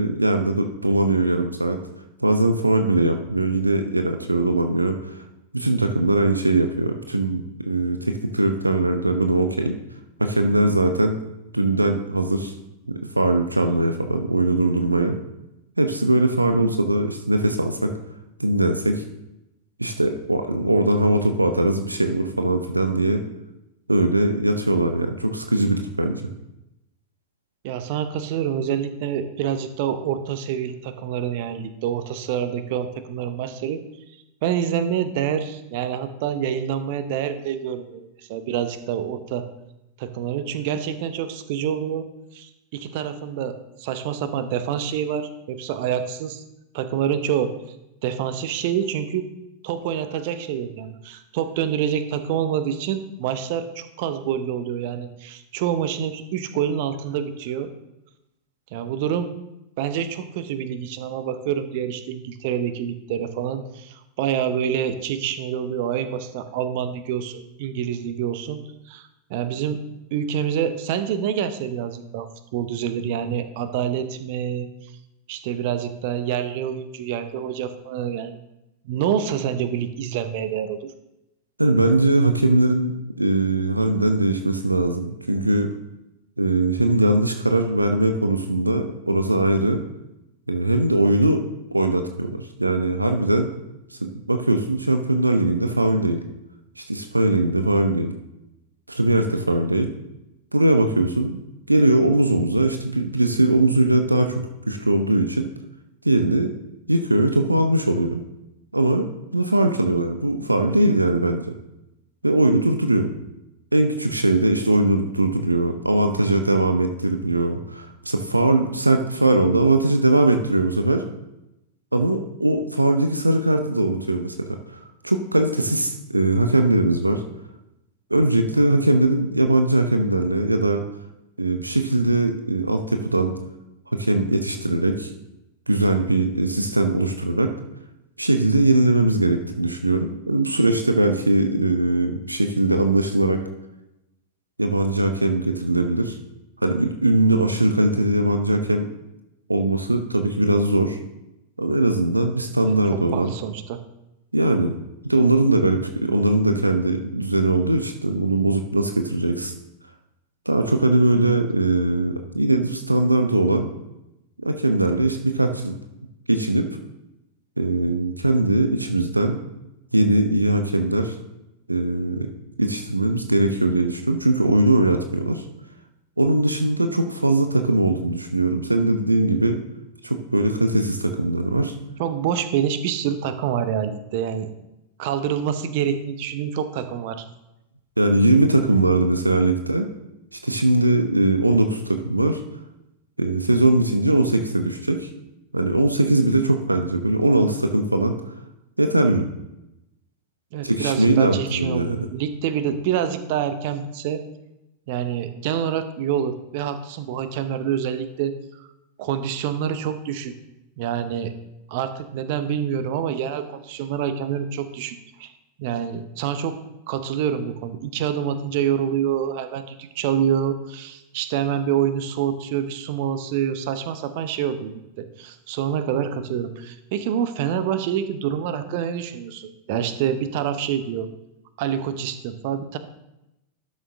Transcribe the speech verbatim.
Yani burada bulamıyor yarım saat. Bazen faul bile yapmıyor. Yine yer açıyor, bulamıyor. Bütün takımlar aynı şeyi yapıyor. Bütün e, teknik direktörler de buna okey. Hakemler zaten dünden hazır faul çalmaya falan, oyunu durdurmaya. Hepsi böyle faul olsa da işte nefes alsak, dinlensek, işte oradan hava topu atarız, bir şey olur falan filan diye öyle yatıyorlar yani. Çok sıkıcı bir lig bence. Ya sana katılıyorum. Özellikle birazcık da orta seviyeli takımların, yani ligde orta sıralardaki olan takımların maçları ben izlenmeye değer, yani hatta yayınlanmaya değer bile görmüyorum. Mesela birazcık daha orta takımları. Çünkü gerçekten çok sıkıcı oluyor. İki tarafında saçma sapan defans şeyi var. Hepsi ayaksız. Takımların çoğu defansif şeyi, çünkü top oynatacak şey yani. Top döndürecek takım olmadığı için maçlar çok az gollü oluyor yani. Çoğu maçın hepsi üç golün altında bitiyor. Yani bu durum bence çok kötü bir lig için, ama bakıyorum diğer işte İngiltere'deki liglere falan bayağı böyle çekişmeli oluyor. En basitinden Alman ligi olsun, İngiliz ligi olsun. Yani bizim ülkemize sence ne gelse birazcık daha futbol düzelir? Yani adalet mi? İşte birazcık daha yerli oyuncu, yerli hoca mı? Yani ne olsa sence bu lig izlenmeye değer olur? Yani bence hakemlerin e, harbiden değişmesi lazım. Çünkü e, hem yanlış karar verme konusunda orası ayrı, e, hem de oyunu oynatmıyorlar. Yani harbiden s- bakıyorsun Şampiyonlar Ligi'nde faul değil. İşte İspanya Ligi'nde faul değil. Premier Lig'de faul değil. Buraya bakıyorsun geliyor omuz omuza, işte bir- birisi omuzuyla daha çok güçlü olduğu için diğerini yıkıyor ve topu almış oluyor. Ama bunu faul sanıyorlar. Bu faul değil yani bence. Ve oyunu durduruyor. En küçük şeyde işte oyunu durduruyor. Avantaja devam ettirmiyor. Mesela faul, sert bir faul oldu. Avantajı devam ettiriyor bu sefer. Ama o fauldeki sarı kartı da unutuyor mesela. Çok kalitesiz e, hakemlerimiz var. Öncelikle hakemlerin yabancı hakemlerle ya da e, bir şekilde e, altyapıdan hakem yetiştirerek güzel bir e, sistem oluşturarak bir şekilde yenilememiz gerektiğini düşünüyorum. Bu süreçte belki e, bir şekilde anlaşılarak yabancı hakem getirilebilir. Hani ün- ünlü aşırı kaliteli yabancı hakem olması tabii ki biraz zor. Ama en azından bir Evet, standart çok pahalı olan. sonuçta. Yani bir de onların da belki, onların da kendi düzeni olduğu için de bunu bozup nasıl getireceksin? Daha çok hani böyle e, yine bir standartı olan hakemlerle işte birkaç yıl geçinip e, kendi içimizden yeni iyi hakemler e, yetiştirmemiz gerekiyor diye düşünüyorum. Çünkü oyunu oynatmıyorlar. Onun dışında çok fazla takım olduğunu düşünüyorum. Senin de dediğin gibi çok böyle kalitesiz takımlar var. Çok boş beleş bir sürü takım var ya ligde yani. Kaldırılması gerektiğini düşündüğüm çok takım var. Yani yirmi takım vardı mesela ligde. İşte şimdi e, on dokuz takım var. E, sezon bitince on sekize düşecek. Yani on sekiz bile çok bence. Böyle on altı takım falan yeterli. Evet, birazcık Çekişmeyi de daha çekişme arttırır olur. yani. Ligde bir, birazcık daha erken bitse yani genel olarak iyi olur. Ve haklısın, bu hakemlerde özellikle kondisyonları çok düşük. Yani artık neden bilmiyorum ama genel kondisyonları hakemlerin çok düşük. Yani sana çok katılıyorum bu konuda. İki adım atınca yoruluyor, hemen düdük çalıyor. İşte hemen bir oyunu soğutuyor, bir su molası veriyor. Saçma sapan şey oluyor ligde. Sonuna kadar katılıyorum. Peki bu Fenerbahçe'deki durumlar hakkında ne düşünüyorsun? Ya işte bir taraf şey diyor, Ali Koç istifa, bir taraf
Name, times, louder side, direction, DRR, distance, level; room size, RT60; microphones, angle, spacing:
voice 1, 0.0-1.8 2.2-5.2 5.5-9.8 10.2-11.2 11.5-12.5 12.9-15.2 15.8-17.9 18.4-19.0 19.8-23.2 23.9-26.2 81.6-85.7 86.4-89.8 90.5-91.4 91.7-93.5 94.0-96.2 96.8-98.1 98.9-99.9 100.5-101.4 101.7-105.4 106.0-106.5 106.9-108.2 108.7-111.5 112.2-113.1 113.7-121.0 121.9-127.2 128.1-130.8 131.4-133.3 133.9-135.1 135.7-137.5 138.2-143.4 144.6-146.2 146.6-148.9 149.5-151.0 151.6-153.3 154.3-154.8 155.0-159.5 160.5-163.7 164.4-165.7 166.3-166.7 167.6-169.4 169.9-171.1 171.7-172.3 172.6-175.4 176.2-179.6 180.0-181.7 188.0-189.8 190.3-192.4 193.2-195.1 195.5-198.2 198.8-199.3 200.6-202.1, right 2 dB, 85° right, 6 dB, 0.6 m, -20 dB
voice 2, 27.6-33.8 34.4-39.4 40.0-42.1 42.3-46.4 46.7-47.5 48.0-49.3 49.6-57.7 58.7-59.3 59.8-68.6 68.9-69.8 70.1-74.7 75.3-78.3 78.8-80.9 152.6-153.8 182.0-184.5 185.0-187.2 200.5-204.2 204.9-208.7 209.0-210.3 210.8-211.3 211.7-215.3 215.6-216.6 216.9-231.1 231.6-232.8, right 9 dB, 50° right, 11 dB, 0.8 m, -26 dB
12.0 x 6.5 x 3.6 m, 0.91 s
figure-of-eight pair, 90°, 0 cm